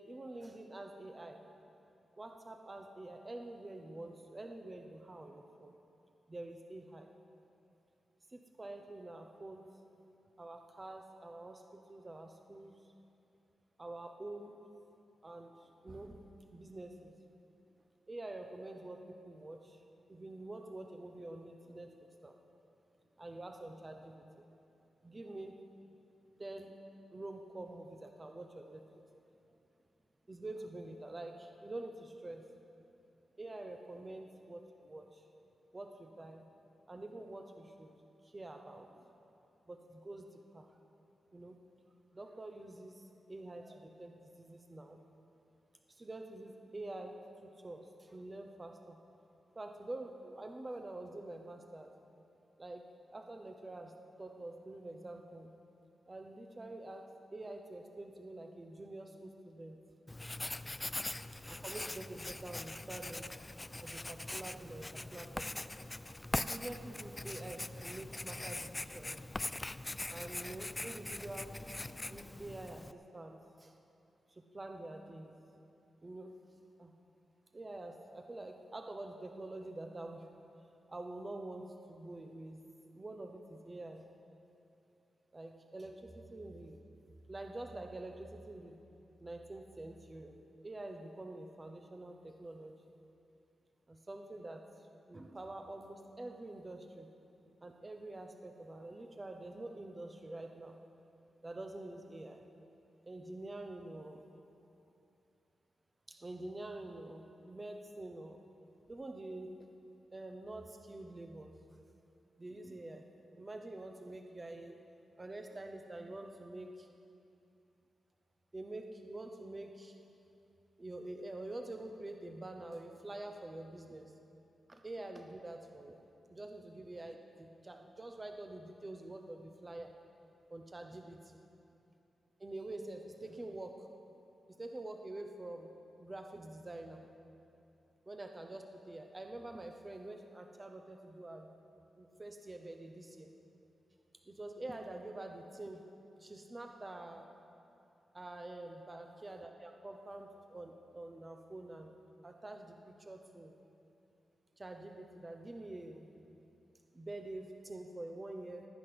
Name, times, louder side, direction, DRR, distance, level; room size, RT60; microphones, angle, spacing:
voice 1, 0.0-1.4 2.2-5.7 6.3-7.1 8.3-9.7 10.4-12.8 13.8-14.6 15.2-16.2 16.5-17.1 18.1-19.8 20.1-21.9 22.2-22.3 23.2-24.4 25.0-25.5 26.4-26.7 27.1-28.8 30.3-32.6 33.4-35.2 35.7-36.4 36.9-37.9 38.2-39.0 39.7-40.7 41.3-41.6 42.1-45.0 45.9-49.0 49.5-51.9 52.6-52.8 53.1-55.5 56.1-57.1 57.3-59.8 61.4-63.3 63.8-65.6 66.5-69.3 70.1-71.6 72.1-73.7 74.3-75.3 76.0-76.3 76.8-76.9 77.5-80.3 80.9-82.6 82.9-84.1 85.3-86.8 87.3-88.8 89.2-90.3 90.6-92.8 93.9-97.1 97.6-100.8 101.4-102.4 103.1-104.2 106.1-108.4 108.9-109.7 110.1-111.5 112.4-113.0 113.3-114.8 115.2-116.9 118.5-120.0 120.8-124.1 124.7-126.0 126.3-129.9 130.5-131.4 132.4-133.9 134.6-135.7 136.0-137.0 138.1-141.5 142.0-143.3 144.3-145.9 146.2-147.3 148.1-151.9 152.2-153.5 154.6-156.1 156.9-158.6, right 2 dB, 25° right, 4 dB, 0.9 m, -47 dB
Writing, 60.1-72.9, left 2 dB, 15° left, 0.3 m, -42 dB
17.5 x 5.9 x 9.6 m, 2.7 s
wide cardioid pair, 110°, 0 cm